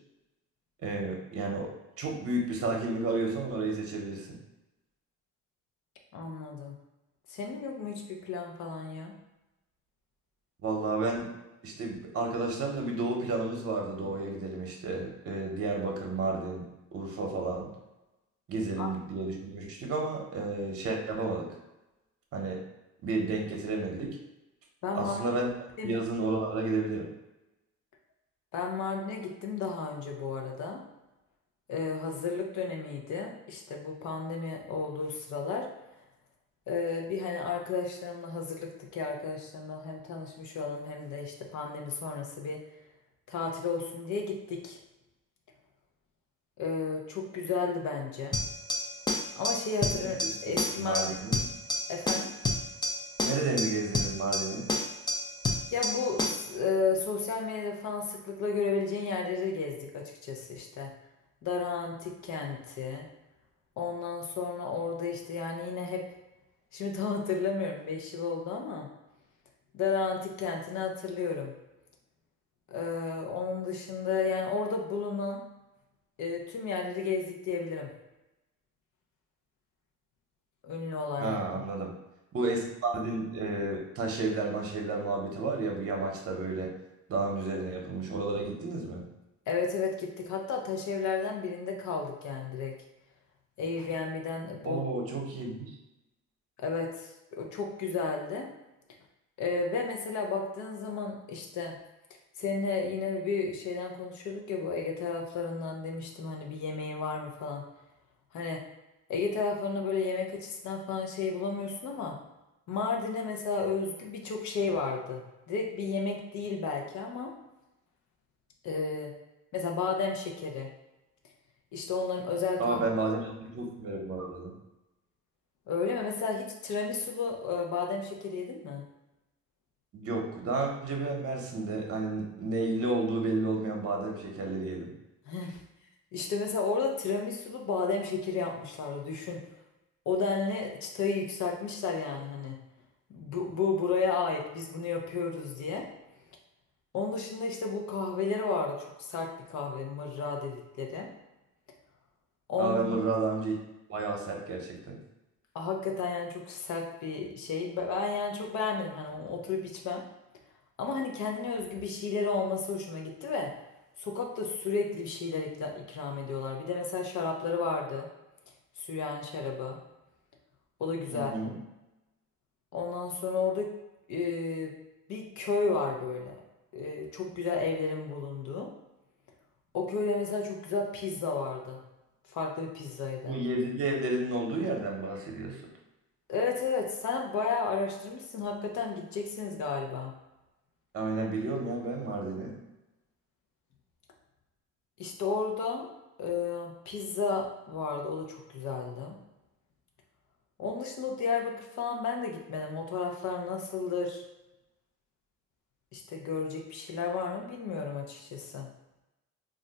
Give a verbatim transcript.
Eee, yani, o çok büyük bir sakinlik arıyorsan orayı seçebilirsin. Anladım. Senin yok mu hiçbir plan falan ya? Vallahi ben, işte, arkadaşlarımla bir doğu planımız vardı. Doğuya gidelim, işte, eee, Diyarbakır, Mardin, Urfa falan gezelim diye düşünmüştük ama, eee, şey yapamadık. Hani, bir denk getiremedik. Ben Aslında ben Mardin'e yazın oralara gidebilirim. ben Mardin'e gittim daha önce bu arada. Ee, hazırlık dönemiydi. İşte bu pandemi olduğu sıralar. Ee, bir hani arkadaşlarımla hazırlıktaki arkadaşlarımla hem tanışmış olalım hem de işte pandemi sonrası bir tatil olsun diye gittik. Ee, çok güzeldi bence. Ama şeyi hatırlıyorum. Neredeydin Eski Mardin Mardin'in? efendim. Nerelerini gezdin Mardin'in? Ya bu e, sosyal medyada falan sıklıkla görebileceğin yerleri gezdik açıkçası işte. Dara Antik Kenti. Ondan sonra orada işte yani yine hep şimdi tam hatırlamıyorum beş yıl oldu ama Dara Antik Kenti'ni hatırlıyorum. Ee, onun dışında yani orada bulunan e, tüm yerleri gezdik diyebilirim. Ünlü olan Ha, yer. anladım. Bu eski Mardin eee taş evler, maş evler muhabbeti var ya, bu yamaçta böyle dağın üzerine yapılmış. Oralara gittiniz mi? Evet evet gittik. Hatta taş evlerden birinde kaldık yani direkt. Airbnb'den bulup. Oo, çok iyiymiş. Evet o çok güzeldi. Ee, ve mesela baktığın zaman işte seninle yine bir şeyden konuşuyorduk ya bu Ege taraflarından demiştim hani bir yemeği var mı falan. Hani Ege taraflarında böyle yemek açısından falan şey bulamıyorsun ama Mardin'e mesela özgü birçok şey vardı. Direkt bir yemek değil belki ama e, mesela badem şekeri. İşte onların özel Ama ben bazen çok severim bu arada. öyle mi? Mesela hiç tiramisulu e, badem şekeri yedin mi? Yok, daha önce ben Mersin'de hani neyli olduğu belli olmayan badem şekerleri yedim. İşte mesela orada tiramisulu badem şekeri yapmışlardı düşün. O denli çıtayı yükseltmişler yani hani. Bu, bu buraya ait biz bunu yapıyoruz diye. Onun dışında işte bu kahveleri vardı. Çok sert bir kahve. Mırra dedikleri. Kahve Ondan Mırra daha önce bayağı sert gerçekten. hakikaten yani çok sert bir şey. Ben yani çok beğenmedim. Hani oturup içmem. Ama hani kendine özgü bir şeyleri olması hoşuma gitti ve sokakta sürekli bir şeyler ikla- ikram ediyorlar. Bir de mesela şarapları vardı. Süryani şarabı. O da Hı güzel. hı. Ondan sonra orada e, bir köy var böyle. E, çok güzel evlerin bulunduğu. O köyde mesela çok güzel pizza vardı. Farklı bir pizzaydı. Bu yerli evlerinin olduğu yerden bahsediyorsun. Evet evet sen bayağı araştırmışsın. Hakikaten gideceksiniz galiba. Aynen, biliyorum ya ben Mardin'i. İşte orada e, pizza vardı. O da çok güzeldi. Onun dışında o Diyarbakır falan ben de gitmedim. O taraflar nasıldır? İşte görecek bir şeyler var mı bilmiyorum açıkçası.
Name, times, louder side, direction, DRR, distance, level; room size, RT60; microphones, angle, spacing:
voice 1, 0.8-1.7 2.0-4.4 10.6-11.3 11.6-16.7 16.9-17.7 18.5-21.6 22.3-22.6 23.0-24.1 24.9-25.5 25.8-27.1 49.9-51.4 53.2-54.7 81.2-81.9 82.3-86.7 87.1-89.1 94.6-95.7 122.6-124.5 129.9-134.9 152.6-153.6 153.9-155.0 171.1-171.6 183.3-185.6 190.9-192.6, right 3 dB, 50° right, 1 dB, 0.8 m, -32 dB
voice 2, 6.1-6.7 7.3-9.1 18.8-18.9 24.8-25.4 25.8-25.9 28.5-30.8 31.7-35.7 36.7-42.6 43.3-44.8 46.6-48.4 49.4-51.1 51.9-52.3 55.7-60.9 61.4-63.1 63.8-66.0 66.7-68.9 69.7-71.5 72.7-75.4 76.2-77.9 80.6-81.6 89.5-92.7 93.6-94.8 96.6-98.5 99.4-101.7 102.4-107.6 108.3-108.6 109.1-112.1 112.7-117.3 118.6-119.1 119.5-120.7 121.7-122.8 125.7-128.8 135.3-135.6 136.1-139.4 140.1-142.5 143.1-145.9 146.9-151.1 152.5-153.0 155.5-160.0 160.8-163.5 164.0-168.1 168.8-169.8 170.8-171.3 172.7-173.7 174.1-174.7 175.1-176.4 176.7-178.7 179.7-181.8 182.3-183.3 186.3-190.1 195.0-195.9 196.2-199.2 200.6-204.2 205.9-208.7, left 5 dB, 75° left, 2 dB, 0.6 m, -33 dB
sound 1, 48.3-56.5, left 2 dB, 15° left, 0.3 m, -31 dB
2.5 x 2.1 x 3.9 m, 0.95 s
cardioid pair, 90°, 30 cm